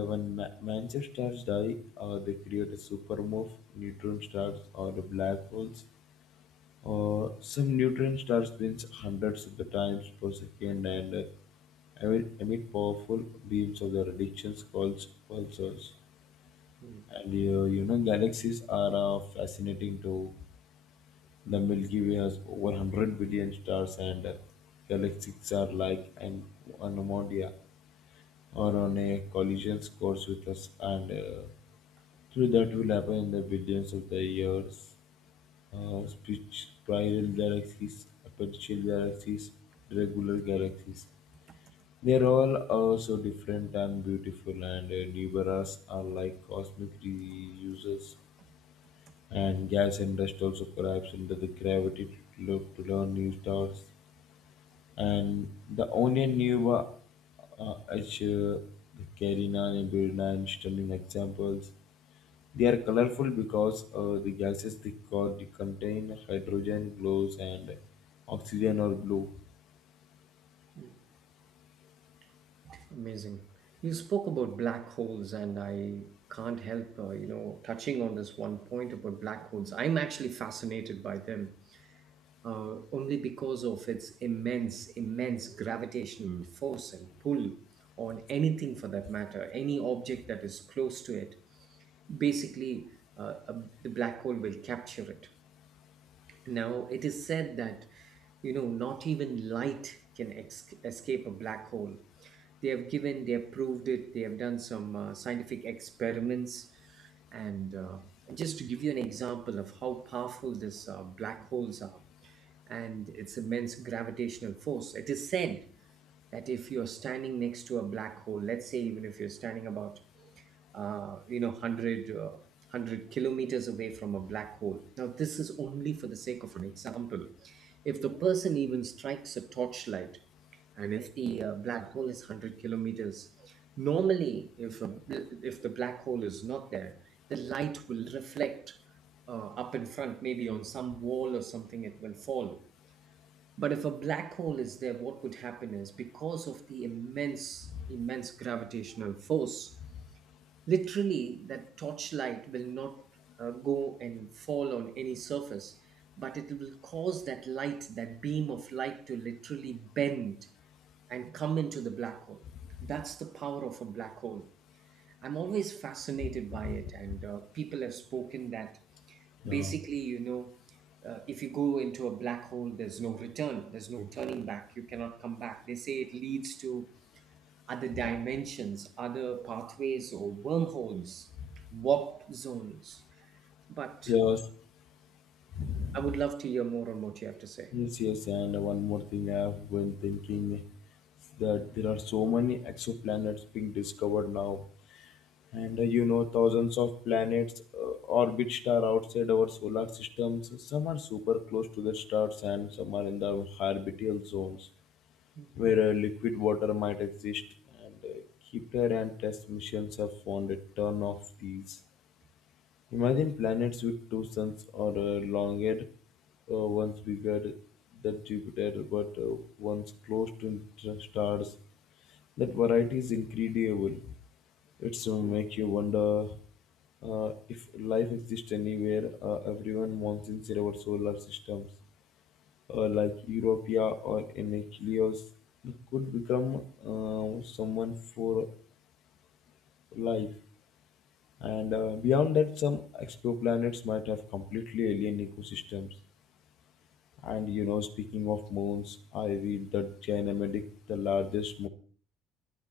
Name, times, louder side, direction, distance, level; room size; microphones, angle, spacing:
voice 1, 0.0-3.5 3.7-5.7 6.8-11.3 12.0-15.0 15.3-15.9 17.1-20.3 21.5-24.3 24.9-25.1 25.4-26.4 26.8-27.5 28.5-31.5 32.3-34.7 35.7-37.9 38.4-39.5 39.9-40.9 42.0-48.1 49.3-52.1 52.4-53.7 55.0-56.9 57.6-58.6 59.2-61.6 62.5-67.8 68.3-69.3 166.6-166.7 169.4-169.7 184.1-184.4 185.6-186.0 187.7-190.6 191.4-194.6 195.5-197.5 197.7-204.6 205.6-207.4 207.8-208.2 208.5-211.2 211.4-211.6 212.9-215.8 216.5-217.5 218.0-221.5 222.4-224.0 224.8-226.3 227.0-227.3 227.7-231.7 232.7-235.2 235.6-238.5 239.9-240.3 241.4-245.9 247.2-250.6 250.9-251.7, left 8 dB, 65° left, 1.7 m, -31 dB
voice 2, 72.6-73.5 73.8-81.5 82.4-87.6 88.0-91.4 92.1-92.9 93.2-95.3 96.5-98.2 98.4-112.3 112.7-115.7 116.3-120.3 120.7-122.4 122.7-130.2 130.8-137.0 137.3-138.8 139.3-142.6 143.6-149.7 150.7-153.0 153.4-155.8 156.2-160.5 161.1-162.4 162.8-164.5 165.2-168.8 169.1-169.2 169.4-170.6 171.0-176.9 177.7-181.3 181.7-183.0 183.7-184.1 185.9-187.7 205.4-205.5 225.2-225.3, right 8 dB, 50° right, 1.7 m, -35 dB
23.0 x 10.0 x 4.4 m
supercardioid pair, 85°, 0 cm